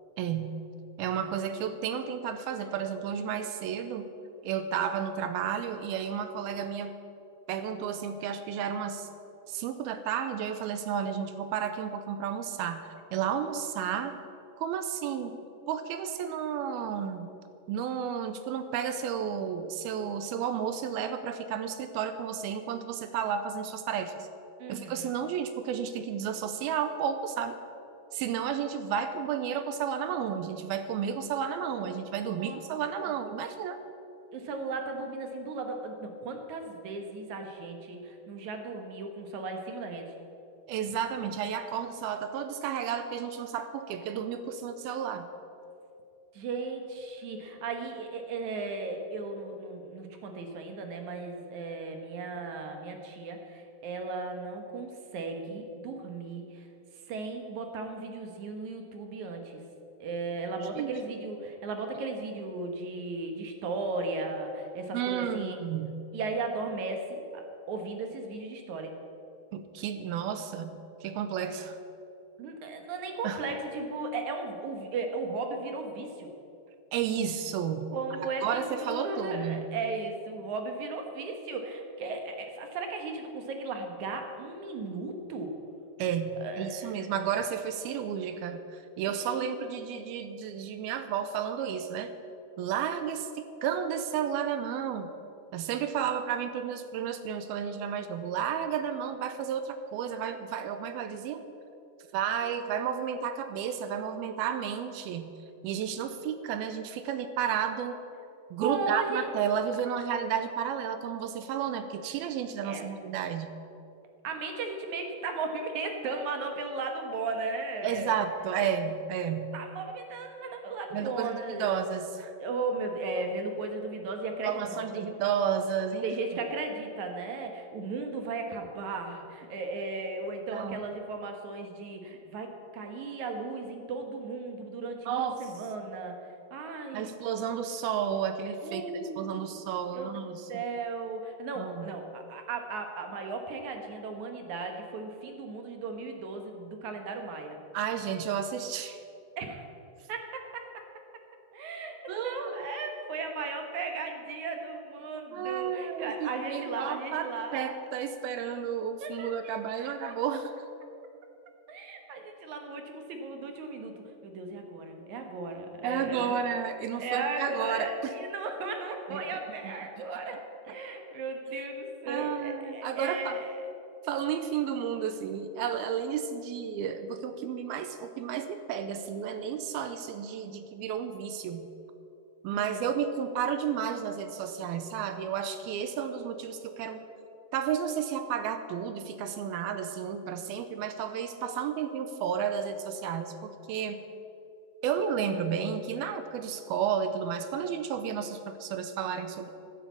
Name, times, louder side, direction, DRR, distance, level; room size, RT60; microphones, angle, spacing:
voice 1, 0.2-0.7 1.0-4.1 4.4-7.0 7.5-9.1 9.5-14.1 14.6-15.4 15.7-17.3 17.7-24.3 24.7-27.6 28.1-33.8 40.7-45.3 60.7-60.9 64.9-66.1 69.5-71.8 73.2-73.4 76.9-77.9 78.4-79.7 86.0-92.1 92.6-95.1 95.5-101.4 102.1-105.3 105.6-108.0 108.5-113.5 117.8-119.6 120.9-122.3 124.4-126.1 130.5-130.8 135.1-135.4 136.9-138.8 139.2-140.6 141.6-141.9 147.7-149.0 152.1-152.6 155.3-160.5 165.8-168.1 169.1-169.2 169.6-169.7 170.1-170.2 172.1-173.4 174.0-181.7 182.4-187.0 187.5-194.0 194.8-199.5, right 8 dB, 80° right, 10 dB, 2.5 m, -32 dB
voice 2, 24.6-25.1 31.7-32.6 33.0-33.1 34.3-40.1 46.3-56.7 57.1-59.6 60.0-65.6 66.1-68.9 72.4-76.3 77.9-85.6 86.4-87.1 89.4-89.7 108.6-109.4 112.6-112.9 114.2-118.2 119.5-121.7 122.4-125.1 126.0-136.2 136.5-137.1 138.6-139.6 139.9-140.1 140.5-147.6 149.4-149.6 150.1-150.4 151.5-157.8 159.0-160.1 161.7-166.3 167.0-170.4 170.7-173.6 182.5-182.9 195.2-195.4, right 3 dB, 60° right, 4 dB, 2.3 m, -36 dB
12.0 x 10.0 x 8.3 m, 2.6 s
omnidirectional pair, 4.6 m